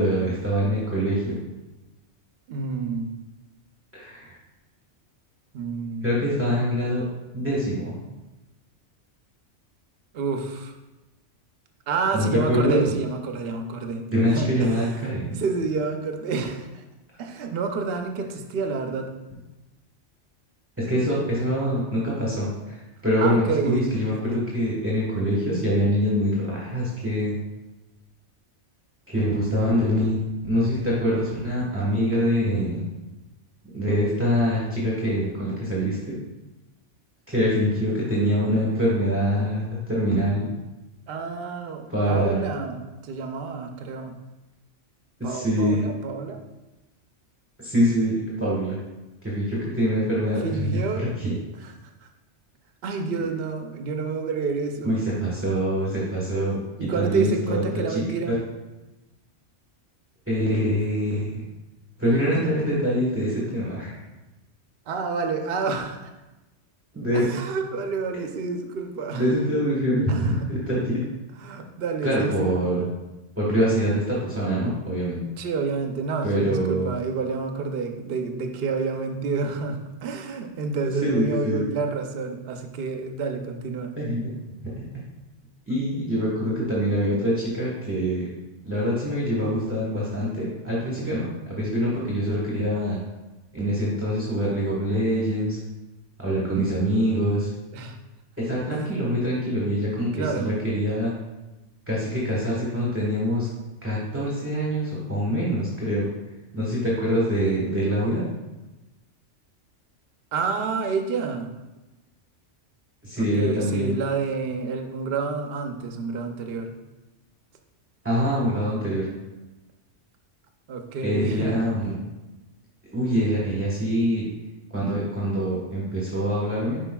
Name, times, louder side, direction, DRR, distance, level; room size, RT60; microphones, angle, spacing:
voice 1, 0.0-1.4 3.9-4.4 6.0-7.0 7.3-7.9 12.1-12.9 14.1-15.3 20.8-27.3 29.1-32.9 33.7-36.1 37.3-40.5 41.9-42.5 45.2-45.8 47.6-48.8 49.2-51.3 54.8-58.3 60.3-61.4 62.0-63.9 66.9-67.3 69.1-71.0 72.0-72.8 73.4-75.2 76.2-76.9 81.0-81.6 84.0-84.3 84.8-84.9 85.7-88.3 88.6-93.0 93.5-95.6 96.2-97.5 98.4-101.1 101.9-103.5 103.8-106.1 106.5-108.3 113.0-113.9 118.0-119.0 121.0-122.0 122.9-124.3 124.7-126.8, equal, 10° right, -7 dB, 1.2 m, -24 dB
voice 2, 2.5-3.2 5.5-6.5 10.1-10.7 11.9-14.9 15.3-16.8 17.2-19.1 23.2-23.8 24.1-24.2 41.1-42.8 43.0-44.1 45.2-46.4 50.4-51.1 51.6-51.7 52.8-54.9 56.8-58.4 64.9-66.0 67.1-69.2 70.1-70.4 71.4-72.6 75.4-83.9 97.7-98.0 98.7-98.9 100.1-100.6 110.3-111.5 113.2-116.7 120.7-121.7, right 4 dB, 60° right, 4 dB, 0.8 m, -29 dB
10.0 x 4.7 x 2.3 m, 1.1 s
omnidirectional pair, 1.2 m